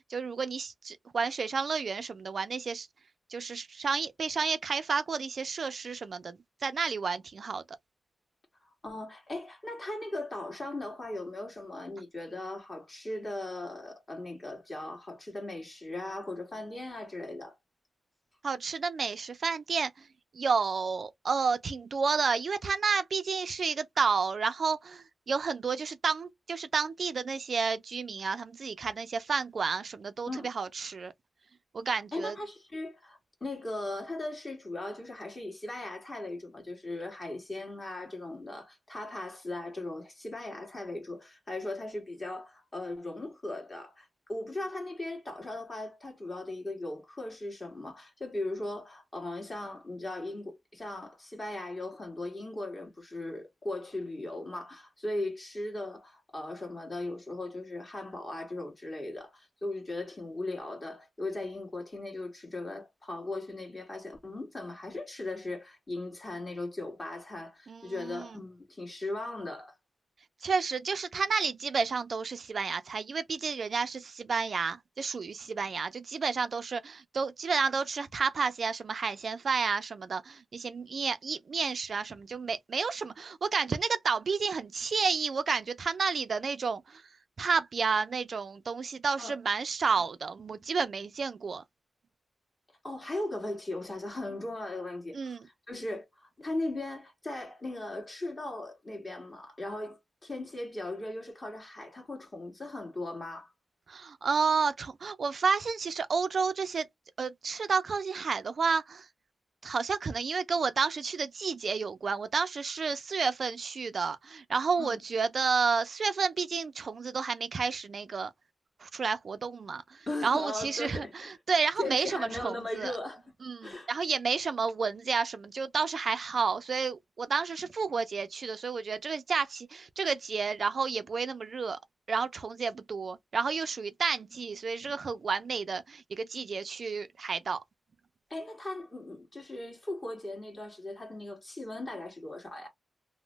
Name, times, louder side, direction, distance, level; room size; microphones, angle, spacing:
voice 1, 0.1-2.9 3.3-6.4 6.6-7.6 18.4-19.9 20.3-31.1 31.7-32.4 67.7-67.8 68.1-68.3 70.4-87.0 87.4-91.6 95.1-95.4 103.9-106.9 107.2-109.1 109.6-118.3 118.8-121.0 121.5-122.9 123.4-131.8 132.1-137.6, right 5 dB, 55° right, 0.3 m, -31 dB
voice 2, 8.6-17.6 30.3-30.5 32.1-69.8 89.2-89.4 92.8-103.5 114.8-115.0 120.1-121.4 121.8-123.2 123.6-123.9 138.3-142.7, left 2 dB, 30° left, 1.5 m, -38 dB
2.9 x 2.0 x 3.2 m
wide cardioid pair, 120°, 0 cm